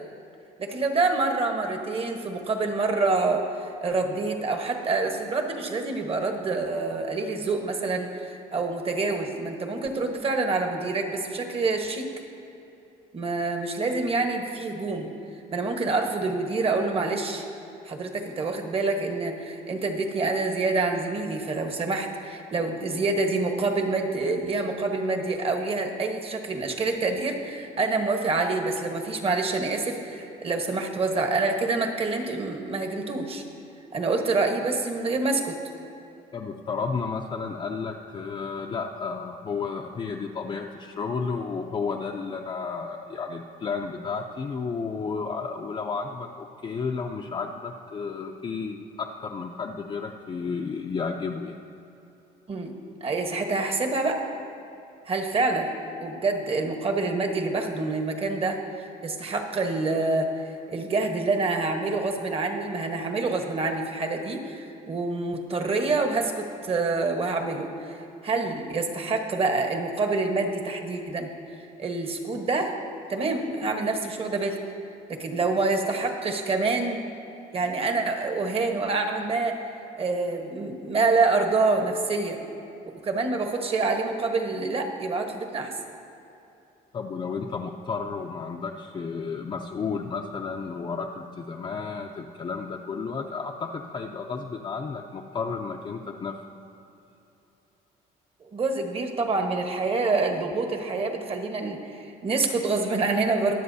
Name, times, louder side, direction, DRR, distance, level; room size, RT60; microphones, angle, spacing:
voice 1, 0.6-12.1 13.1-15.1 15.5-17.4 17.9-33.4 33.9-35.6 52.5-52.7 53.0-54.2 55.1-55.7 56.0-71.3 71.8-72.7 73.1-74.6 75.1-77.0 77.5-79.6 80.0-82.5 83.0-85.7 98.4-103.6, right 3 dB, 35° right, 4 dB, 1.2 m, -27 dB
voice 2, 36.3-51.6 86.9-96.3, left 5 dB, 30° left, 0 dB, 0.6 m, -32 dB
22.5 x 7.6 x 2.7 m, 2.9 s
cardioid pair, 110°, 17 cm